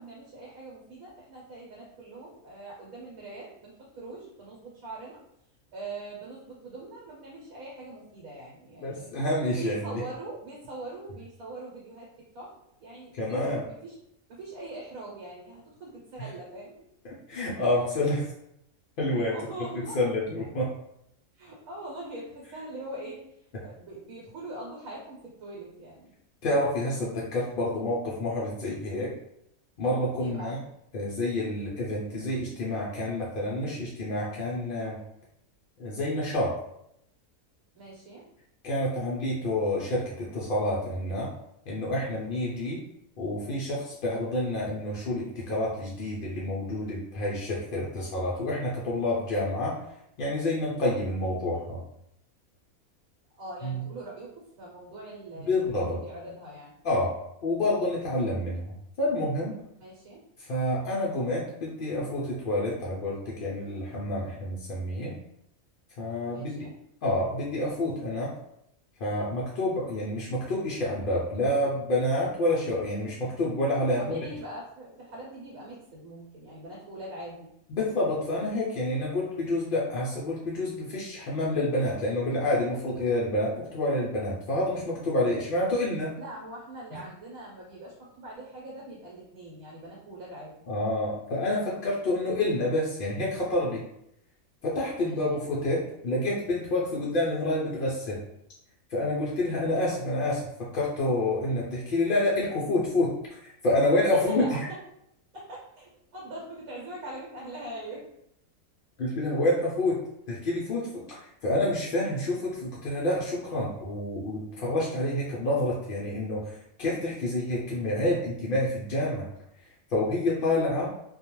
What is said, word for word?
ما بنعملش اي حاجه مفيده. احنا هتلاقي البنات كلهم آه قدام المرايات بنحط روج، بنظبط شعرنا، آه بنظبط هدومنا، ما بنعملش اي حاجه مفيده يعني. بس اهم شيء يعني بيتصوروا بيتصوروا بيصوروا فيديوهات تيك توك يعني، بس كمان. مفيش مفيش اي احراج يعني، هتدخل تتسلى فاهم. اه بتسلى. حلوة تدخل تتسلى جوا. اه والله هي تحسها اللي هو ايه، بي- بيدخلوا يقضوا حياتهم في التويليت يعني. بتعرفي هسه تذكرت برضه موقف محرج زي هيك. مرة ايه بقى؟ كنا آه، زي الايفنت، زي اجتماع، كان مثلا مش اجتماع، كان آه، زي نشاط. ماشي. كانت عمليته شركة اتصالات عنا، انه احنا بنيجي وفي شخص بيعرض لنا انه شو الابتكارات الجديدة اللي موجودة بهاي الشركة الاتصالات، واحنا كطلاب جامعة يعني زي ما نقيم الموضوع هذا. اه يعني تقولوا رأيكم في موضوع ال- الفكرة اللي بالضبط. بيعرضها يعني. اه وبرضه نتعلم منها. فالمهم، ماشي. فأنا قمت بدي أفوت تواليت على قولتك، يعني الحمام إحنا بنسميه. ماشي. فبدي آه بدي أفوت أنا. فمكتوب، يعني مش مكتوب إشي على الباب، لا بنات ولا شيء، يعني مش مكتوب ولا علامة طب ولا يعني إشي. بقى في في الحالات دي بيبقى ميكسد ممكن يعني بنات وولاد عادي. بالضبط. فأنا هيك يعني أنا قلت بجوز، لا هسه قلت بجوز فيش حمام للبنات، لأنه بالعادة المفروض إذا للبنات بكتبوا عليه البنات، فهذا مش مكتوب عليه إيش معناته إلنا. لا هو احنا اللي عندنا ما بيبقاش مكتوب عليه حاجة، ده بيبقى الاتنين يعني بنات وولاد عادي. آه فأنا فكرته إنه إلنا بس، يعني هيك خطر لي. فتحت الباب ماشي. وفتت، لقيت بنت واقفة قدام المراية بتغسل. فأنا قلت لها أنا آسف أنا آسف، فكرته إنها بتحكي لي لا لا إلكو فوت فوت. فأنا وين أفوت؟ اتفضل بتعزمك على بيت اهلها هي. قلت لها وين أفوت؟ تحكي لي فوت فوت. فأنا مش فاهم شو فوت فوت. قلت لها لا شكرا، و- وتفرجت عليه هيك بنظرة، يعني إنه كيف تحكي زي هيك كلمة، عيب أنت معي في الجامعة. فوهي طالعة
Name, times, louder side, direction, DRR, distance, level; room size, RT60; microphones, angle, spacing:
voice 1, 0.0-5.2 5.7-9.1 9.5-12.1 12.3-12.5 12.8-14.0 14.3-16.8 19.3-20.2 21.3-26.1 30.2-30.6 37.7-38.3 53.4-54.3 54.6-56.7 59.8-60.2 66.3-66.7 74.0-77.5 86.2-90.5 95.0-95.4 104.1-104.8 105.3-108.0, right 2 dB, 80° right, -3 dB, 1.1 m, -42 dB
voice 2, 8.8-9.9 13.2-13.6 17.0-18.3 19.0-19.4 19.9-20.7 26.4-29.1 29.8-30.6 30.9-35.0 35.8-36.5 38.6-41.3 41.7-42.8 43.2-49.8 50.2-51.8 53.6-53.8 55.4-56.0 56.8-57.1 57.4-58.7 59.0-59.5 60.4-65.2 66.0-66.6 67.0-68.3 69.0-74.2 77.7-86.1 86.9-87.0 90.7-93.8 94.6-98.2 98.9-104.6 109.0-110.0 110.3-119.3 119.9-120.9, left 1 dB, 75° left, -5 dB, 0.4 m, -28 dB
2.3 x 2.1 x 2.9 m, 0.76 s
omnidirectional pair, 1.5 m